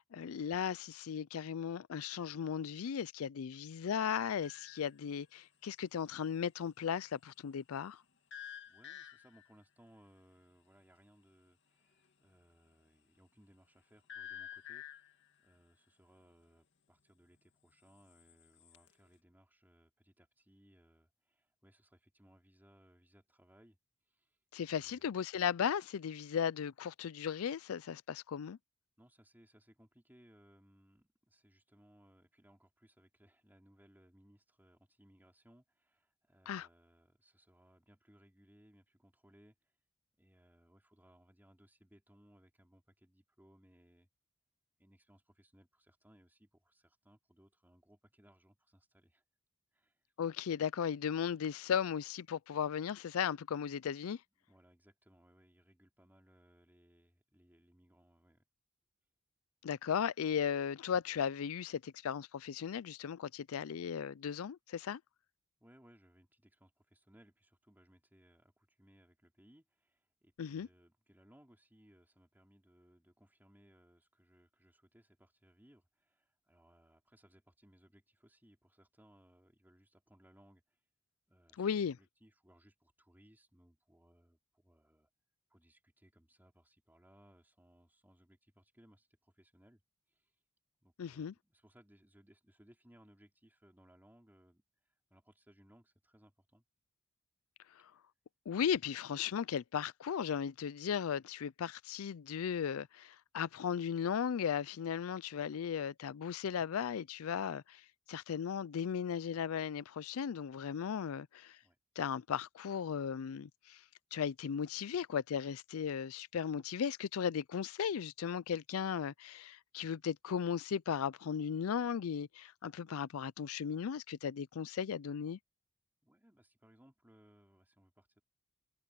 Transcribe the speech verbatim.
Heu, là, si c'est carrément un changement de vie, est-ce qu'il y a des visas? Est-ce qu'il y a des qu'est-ce que tu es en train de mettre en place là pour ton départ? Ouais, c'est ça. Bon, pour l'instant, heu, voilà, il y a rien de, heu, il y a aucune démarche à faire pour de mon côté. Heu, ce sera, heu, à partir de l'été prochain, heu, on va faire les démarches, heu, petit à petit, heu, ouais, ce sera effectivement un visa, heu, visa de travail. C'est facile de Et bosser là-bas? C'est des visas de courte durée? Ça ça se passe comment? non, c'est assez c'est assez compliqué, hem, c'est justement, heu et puis là encore plus avec la la nouvelle, heu, ministre, heu, anti-immigration, Ah! heu, ce sera bien plus régulé, bien plus contrôlé et heu, ouais, il faudra, on va dire, un dossier béton avec un bon paquet de diplômes et et une expérience professionnelle pour certains et aussi pour certains, pour d'autres, un gros paquet d'argent pour s'installer. OK, d'accord, ils demandent des sommes aussi pour pouvoir venir, c'est ça? Un peu comme aux États-Unis? Voilà, exactement, ouais, ouais, ils régulent pas mal, heu, les les les migrants, ouais, ouais. D'accord et heu, toi, tu avais eu cette expérience professionnelle justement quand tu y étais allé, heu, deux ans, c'est ça? Ouais, ouais, j'avais une petite expérience professionnelle et puis surtout, bah, je m'étais, heu, accoutumé avec le pays et puis, Mmh. heu, puis la langue aussi, heu, ça m'a permis de de confirmer, heu, ce que je que je souhaitais, c'est partir vivre. Alors, heu, après ça faisait partie de mes objectifs aussi et pour certains, heu, ils veulent juste apprendre la langue, heu, sans Oui, objectif ou alors juste pour tourisme ou pour, heu, pour, heu, pour discuter comme ça par-ci par-là, heu, sans sans objectif particulier. Moi, c'était professionnel. Donc, heu, mmh. c'est pour ça de de de de se définir un objectif, heu, dans la langue, heu, dans l'apprentissage d'une langue, c'est très important. Oui et puis franchement, quel parcours! J'ai envie de te dire, heu, tu es parti de, heu, apprendre une langue à finalement tu vas aller, heu, tu as bossé là-bas et tu vas, heu, certainement déménager là-bas l'année prochaine donc vraiment, heu, Ouais. tu as un parcours, hem, tu as été motivé quoi, tu es resté, heu, super motivé. Est-ce que tu aurais des conseils justement, quelqu'un, heu, qui veut peut-être commencer par apprendre une langue et un peu par rapport à ton cheminement, est-ce que tu as des conseils à donner? Ouais, bah, si par exemple, heu, ouais, si on veut partir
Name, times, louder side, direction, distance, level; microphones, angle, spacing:
voice 1, 0.1-8.0 24.5-28.6 36.5-36.7 50.2-54.2 59.6-65.0 70.4-70.7 81.6-82.0 91.0-91.3 98.5-107.8 108.1-111.6 112.0-113.8 114.1-125.4, left 7 dB, 80° left, 0.4 m, -36 dB
sound 1, 4.4-4.9 8.3-9.5 14.1-15.3 18.0-18.9, left 9 dB, 60° left, 2.1 m, -49 dB
voice 2, 8.7-23.8 24.1-24.4 24.7-25.2 29.0-39.7 40.1-44.1 44.8-49.2 49.7-50.0 54.4-58.4 65.6-80.8 81.3-85.1 85.5-89.8 90.1-90.3 90.8-96.6 111.6-111.8 126.0-128.2, equal, 10° right, 3.2 m, -66 dB
head